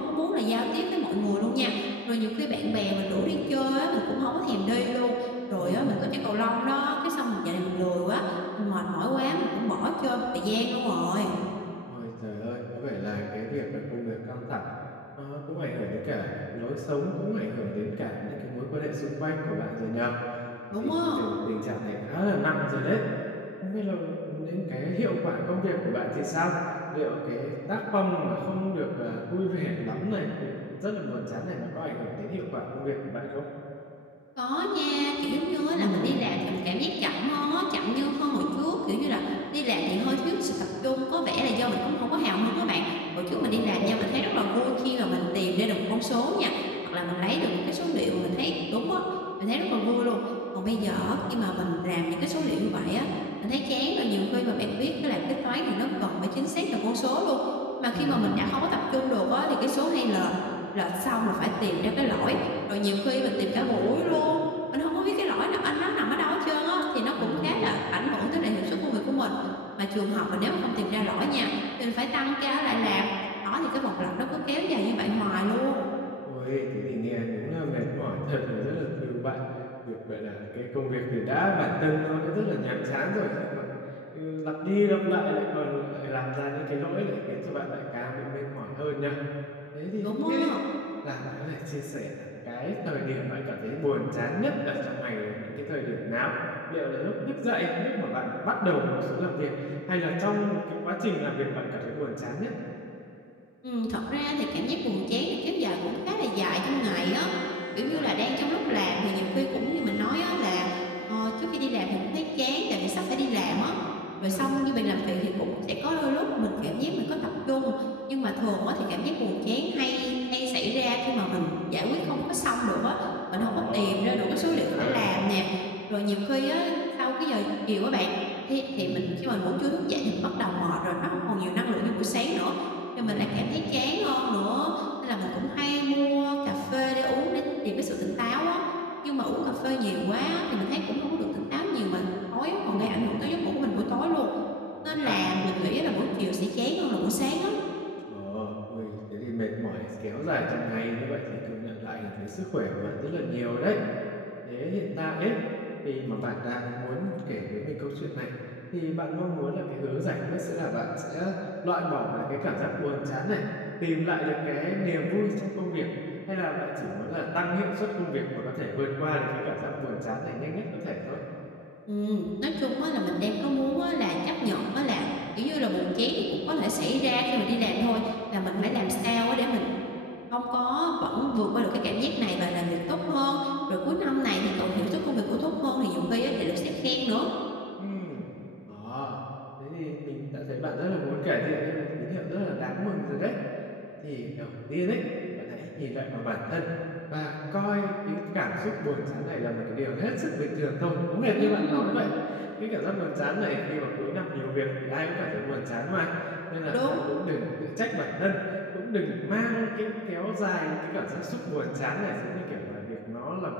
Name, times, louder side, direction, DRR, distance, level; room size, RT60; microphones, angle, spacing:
voice 1, 0.0-11.4 20.7-21.2 34.4-40.5 40.8-46.6 46.9-49.0 49.4-53.1 53.4-57.5 57.8-60.4 60.7-62.4 62.7-64.4 64.7-69.4 69.8-71.5 71.8-73.1 73.4-75.9 90.0-90.6 103.6-107.3 107.8-110.8 111.1-113.8 114.2-125.6 125.9-128.1 128.5-132.7 133.0-138.6 139.0-142.1 142.3-144.3 144.8-147.6 171.9-175.0 175.4-179.7 180.3-187.3 201.4-201.9 206.7-207.0, left 1 dB, 45° left, -1 dB, 2.0 m, -27 dB
voice 2, 5.6-6.0 11.9-14.6 15.2-20.5 20.8-23.0 23.6-30.6 30.8-33.5 35.7-36.3 43.3-44.0 50.8-51.1 57.9-58.3 62.0-62.4 63.2-64.2 67.2-67.8 76.2-83.7 84.1-89.2 89.7-90.5 91.0-96.3 96.7-102.6 107.7-108.1 114.2-114.5 123.3-124.0 124.3-125.0 128.8-129.1 133.0-133.7 142.7-143.0 144.7-145.2 148.1-153.8 154.5-155.4 155.8-158.3 158.7-163.4 163.8-165.9 166.3-171.2 178.6-178.8 187.8-188.3 188.7-189.2 189.6-193.4 194.0-195.0 195.4-196.7 197.1-213.5, left 1 dB, 25° left, -4 dB, 1.8 m, -31 dB
Bowed string instrument, 106.6-112.7, left 1 dB, 60° left, 1.0 m, -40 dB
21.0 x 14.0 x 4.7 m, 2.7 s
head